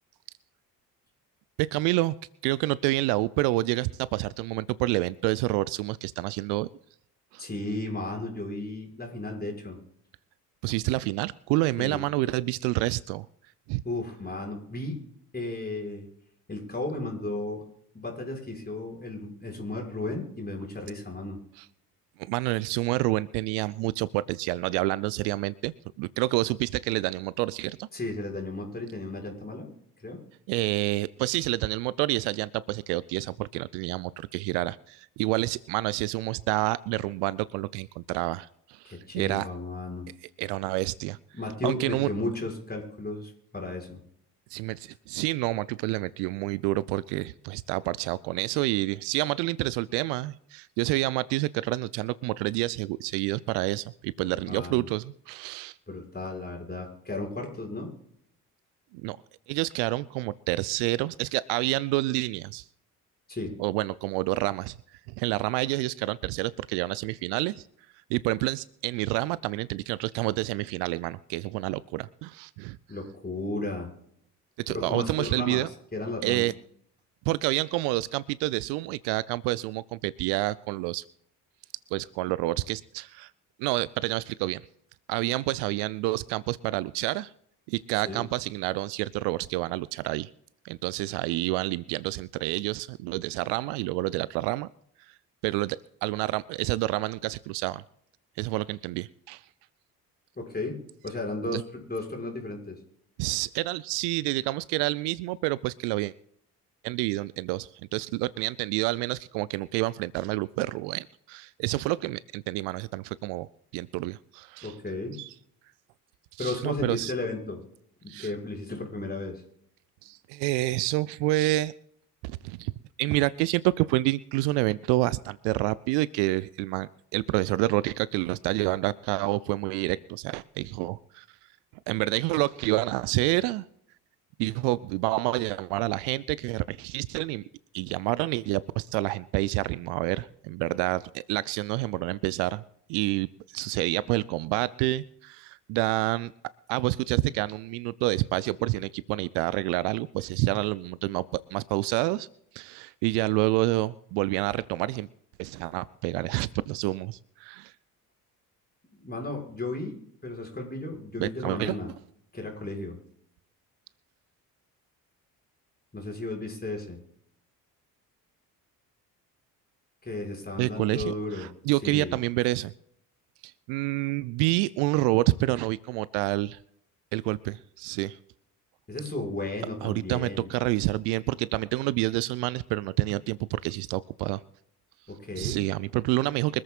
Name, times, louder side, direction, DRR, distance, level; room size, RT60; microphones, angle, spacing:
voice 1, 1.6-2.1 2.4-6.7 7.3-7.4 10.6-13.3 13.7-13.8 21.6-21.7 22.2-27.9 30.5-39.5 40.4-41.2 41.6-42.1 44.5-55.8 58.9-59.2 59.5-62.7 63.6-64.8 65.2-67.7 68.1-72.8 74.6-75.7 76.2-76.5 77.3-81.0 81.9-83.3 83.6-84.6 85.1-87.3 87.7-90.3 90.6-94.7 95.4-97.8 98.4-99.4 101.5-101.6 103.2-106.1 106.8-114.7 115.2-115.3 116.3-117.1 118.1-118.3 120.0-121.7 122.2-122.7 123.0-131.3 131.9-133.6 134.4-137.4 137.7-142.6 142.9-146.3 146.7-152.3 152.5-155.1 155.4-157.7 161.2-161.8 170.6-172.7 173.4-176.6 177.1-178.2 179.8-184.4 185.4-186.6, right 19 dB, 60° right, 20 dB, 0.6 m, -28 dB
voice 2, 7.4-9.8 11.8-12.0 13.8-15.0 15.3-16.1 16.5-17.6 17.9-21.4 27.9-29.7 30.0-30.2 38.8-40.1 41.4-44.0 54.2-54.9 55.9-57.9 63.3-63.6 72.9-73.9 74.7-75.6 75.9-76.4 87.9-88.2 100.4-102.8 114.6-115.2 116.4-117.6 118.0-119.4 158.9-160.0 160.2-161.9 162.3-163.0 165.9-167.0 170.0-171.5 171.8-172.1 178.9-180.5 185.1-185.6, left 2 dB, 20° left, 1 dB, 6.0 m, -34 dB
25.0 x 13.5 x 2.4 m, 0.70 s
figure-of-eight pair, 45°, 47 cm